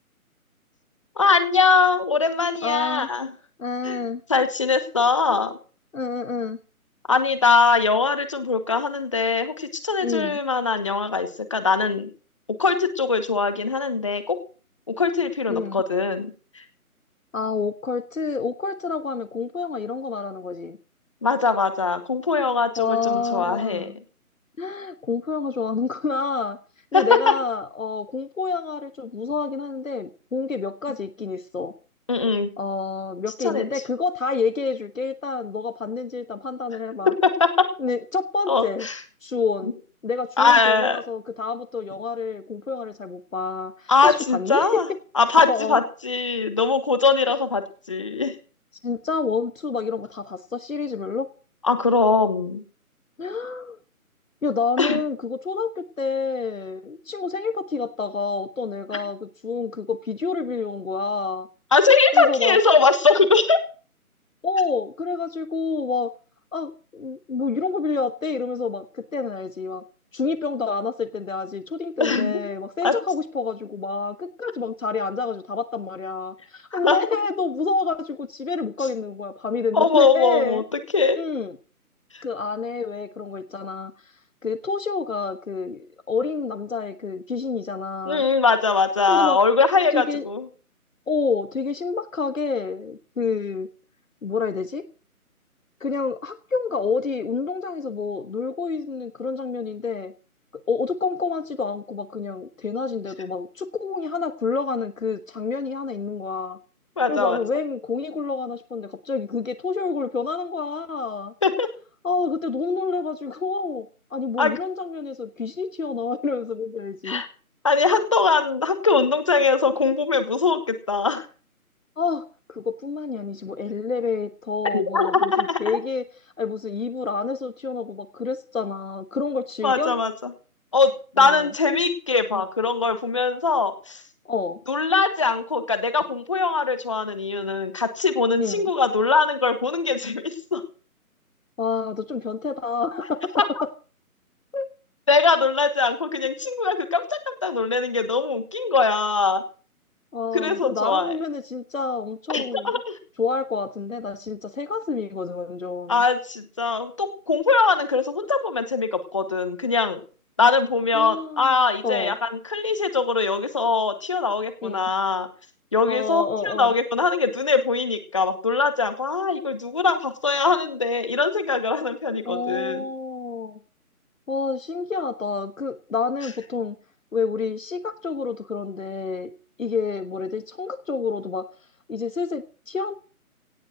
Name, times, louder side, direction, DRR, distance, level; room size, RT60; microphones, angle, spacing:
voice 1, 1.2-3.3 3.8-4.0 4.3-5.5 7.1-12.1 12.5-14.4 14.9-16.6 21.2-23.9 26.9-27.2 32.1-32.5 33.4-33.7 37.0-37.6 38.5-38.9 39.6-39.7 40.4-41.0 43.9-44.9 45.1-48.4 51.6-52.6 54.8-55.0 61.7-63.6 72.0-72.4 72.8-72.9 76.7-77.0 79.7-80.6 80.9-81.2 88.0-90.5 107.0-107.4 111.4-111.7 114.4-114.5 117.0-117.3 117.6-121.2 124.7-125.8 129.6-130.3 130.7-134.0 134.7-140.6 143.4-143.5 145.1-149.4 150.3-151.1 152.3-153.0 155.9-160.0 160.4-165.3 165.7-172.8, left 4 dB, 20° left, 11 dB, 1.2 m, -21 dB
voice 2, 2.6-3.1 3.6-4.2 5.9-6.6 10.0-10.4 15.5-15.8 17.3-20.8 22.8-23.9 24.6-26.6 26.9-31.7 32.6-37.1 37.8-38.9 39.2-39.7 40.0-44.8 45.5-45.8 48.8-51.3 53.2-53.8 54.4-61.5 62.1-62.6 64.4-66.2 66.5-69.8 70.1-80.6 81.2-81.5 82.2-83.9 84.4-88.2 89.1-89.4 89.9-90.2 91.1-93.7 94.2-94.9 95.8-100.1 100.5-106.6 107.1-111.3 112.0-117.2 122.0-126.1 126.4-130.0 131.2-131.5 134.2-134.6 138.4-138.7 141.6-143.7 144.5-144.7 150.1-152.7 153.2-156.0 160.9-161.6 161.8-162.2 164.6-164.9 165.8-166.7 172.2-173.6 174.3-176.7 177.1-179.3 179.6-181.5 181.9-182.9, left 5 dB, 60° left, 12 dB, 1.2 m, -28 dB
17.0 x 7.5 x 7.7 m, 0.39 s
figure-of-eight pair, 165°, 44 cm